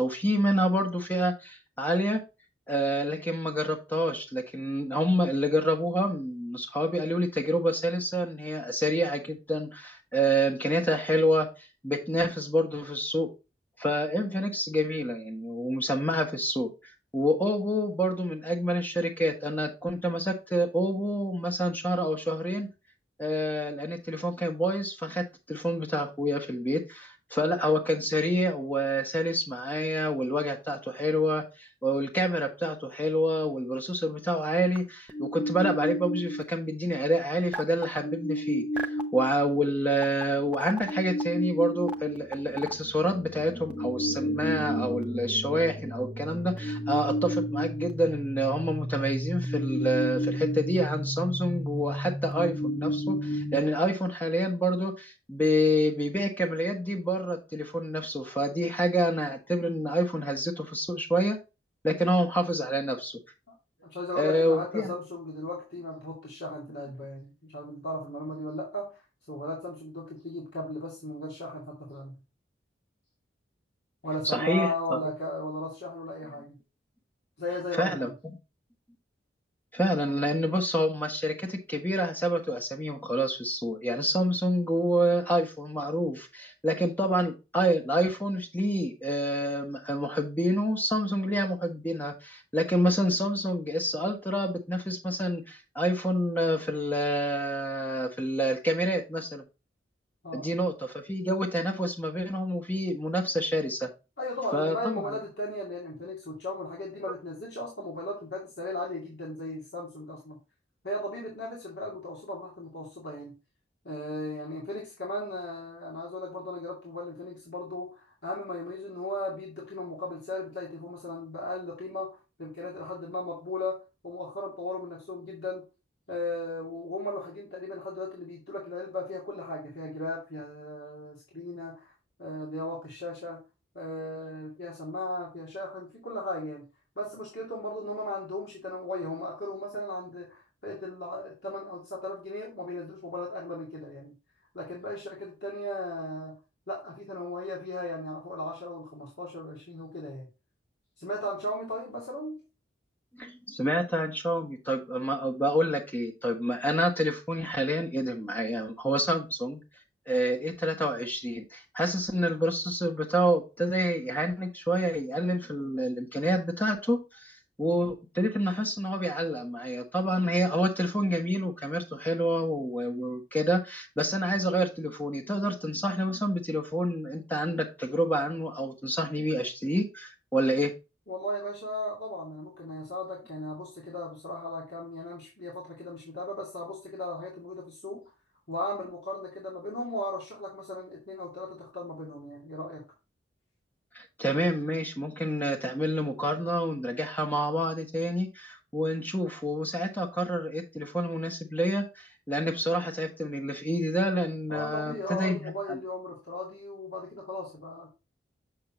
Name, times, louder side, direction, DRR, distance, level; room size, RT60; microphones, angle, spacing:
voice 1, 0.0-2.2 2.7-11.5 11.8-13.3 13.8-16.7 17.1-22.7 23.2-38.6 38.9-61.4 61.8-63.1 64.1-64.9 74.2-75.0 77.8-78.1 79.7-99.4 100.3-103.9 104.5-105.0 153.2-159.6 160.1-167.3 167.6-180.7 193.9-205.8, equal, 10° left, 3 dB, 1.5 m, -28 dB
sound 1, 34.8-34.9 35.1-36.4 37.5-39.3 40.0-40.2 40.5-53.6, equal, 5° right, 0.7 m, -31 dB
voice 2, 63.5-72.2 74.0-76.6 77.4-78.1 100.2-100.5 104.2-110.4 110.8-113.4 113.8-125.7 126.1-131.9 132.2-133.4 133.7-136.7 137.0-144.2 144.5-146.4 146.7-150.3 151.0-152.4 181.1-188.0 188.5-192.9 204.5-207.9, left 1 dB, 65° left, -3 dB, 2.3 m, -36 dB
6.8 x 6.6 x 2.9 m, 0.28 s
head